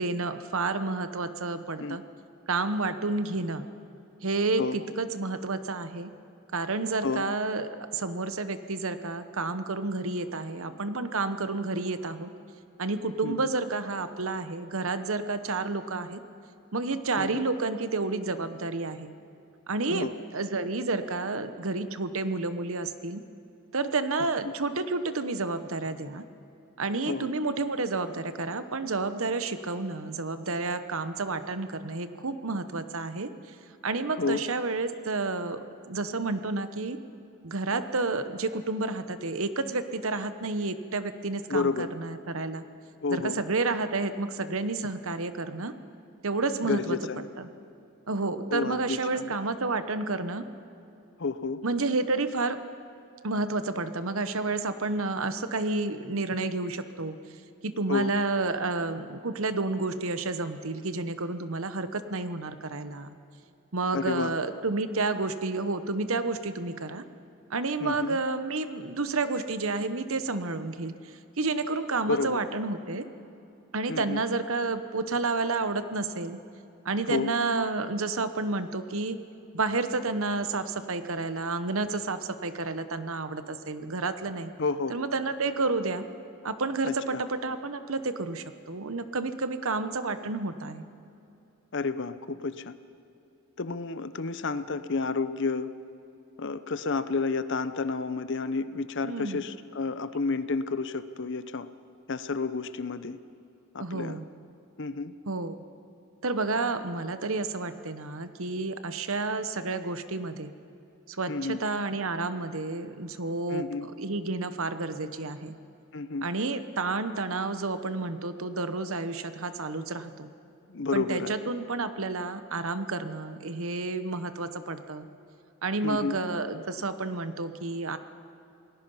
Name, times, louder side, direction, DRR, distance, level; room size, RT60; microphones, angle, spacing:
voice 1, 0.0-2.0 2.5-3.7 4.2-6.1 6.5-12.3 12.8-16.2 16.7-19.1 19.7-20.1 20.3-23.2 23.7-26.2 26.8-33.3 33.8-35.6 35.8-37.0 37.4-42.6 43.1-45.7 46.2-47.0 47.4-47.5 48.1-50.4 51.6-52.6 53.2-57.1 57.6-63.1 63.7-67.0 67.5-73.0 73.7-76.4 76.8-79.2 79.5-84.5 84.9-86.0 86.4-90.9 99.0-99.4 103.8-104.3 105.3-105.5 106.2-110.5 111.1-115.5 116.2-120.3 120.9-125.0 125.6-128.0, right 3 dB, 65° right, 11 dB, 1.1 m, -30 dB
voice 2, 41.5-41.9 43.0-43.4 46.6-47.3 48.5-49.3 51.2-51.6 57.9-58.1 63.9-64.3 67.8-68.2 72.1-72.4 73.9-74.2 77.1-77.3 84.6-85.0 86.9-87.2 91.7-92.7 93.6-95.7 96.4-101.7 102.1-103.2 103.7-104.2 104.8-105.1 111.3-111.6 113.5-113.9 115.9-116.3 120.7-121.3 125.8-126.2, left 4 dB, 55° left, 13 dB, 0.7 m, -30 dB
28.0 x 18.5 x 5.6 m, 2.7 s
head